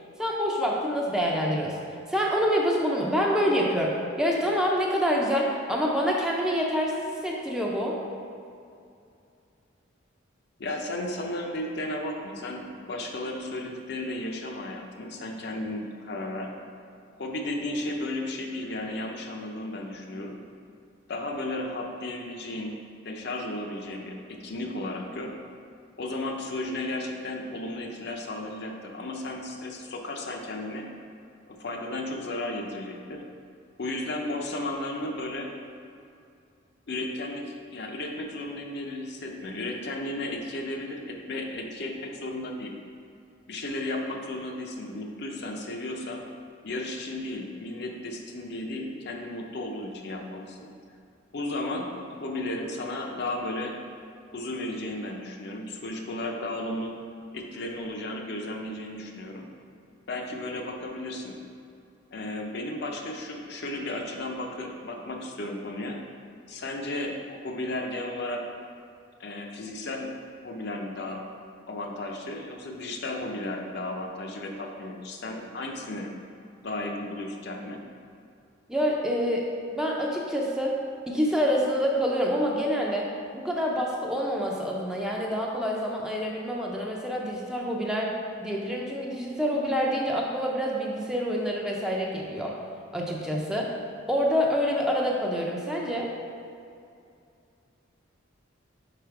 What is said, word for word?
Sen boş vaktini nasıl değerlendiriyorsun? Sen onu mu yapıyorsun, bunu mu? Ben böyle yapıyorum. Ya işte tamam, ne kadar güzel ama bana kendimi yetersiz hissettiriyor bu. Ya sen insanların dediklerine bakma. Sen başkalarının söyledikleriyle yaşama hayatını. Sen kendin karar ver. Hobi dediğin şey böyle bir şey değil yani, yanlış anladığını ben düşünüyorum. Daha böyle rahatlayabileceğin, deşarj olabileceğin bir etkinlik olarak gör. O zaman psikolojine gerçekten olumlu etkiler sağlayacaktır. Ama sen strese sokarsan kendini, faydadan çok zarar getirecektir. Bu yüzden boş zamanlarını böyle üretkenlik, yani üretmek zorundayım diye hissetme. Üretkenliğine etki edebilir, etme, etki etmek zorunda değil. Bir şeyleri yapmak zorunda değilsin. Mutluysan, seviyorsan, yarış için değil, millet destin diye değil, kendin mutlu olduğun için yapmalısın. Bu zaman hobilerin sana daha böyle huzur vereceğini ben düşünüyorum. Psikolojik olarak daha olumlu etkilerinin olacağını gözlemleyeceğini düşünüyorum. Belki böyle bakabilirsin. Ee, benim başka şu, şöyle bir açıdan bakıp, bakmak istiyorum konuya. Sence hobiler genel olarak e, fiziksel hobiler mi daha avantajlı, yoksa dijital hobiler mi daha avantajlı ve tatmin edici? Sen hangisini daha yakın buluyorsun kendine? Ya e, ben açıkçası ikisi arasında kalıyorum ama genelde bu kadar baskı olmaması adına, yani daha kolay zaman ayırabilmem adına mesela dijital hobiler diyebilirim. Çünkü dijital hobiler deyince aklıma biraz bilgisayar oyunları vesaire geliyor açıkçası. Orada öyle bir arada kalıyorum. Sence?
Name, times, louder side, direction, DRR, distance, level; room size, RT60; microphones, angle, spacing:
voice 1, 0.2-1.8 2.1-8.0 78.7-79.5 79.7-80.8 81.1-83.1 83.3-88.1 88.4-92.5 92.9-93.7 94.1-96.1, equal, 5° right, -2 dB, 0.5 m, -26 dB
voice 2, 10.6-16.5 17.1-20.4 21.1-22.8 23.0-25.3 26.0-30.8 31.5-33.2 33.8-35.5 36.9-42.7 43.5-46.2 46.6-50.6 51.3-53.8 54.3-56.9 57.3-59.5 60.1-61.4 62.1-66.0 66.5-68.4 69.2-70.1 70.4-71.3 71.7-76.1 76.6-77.8, left 1 dB, 55° left, 2 dB, 0.6 m, -34 dB
5.0 x 4.3 x 4.6 m, 2.5 s
head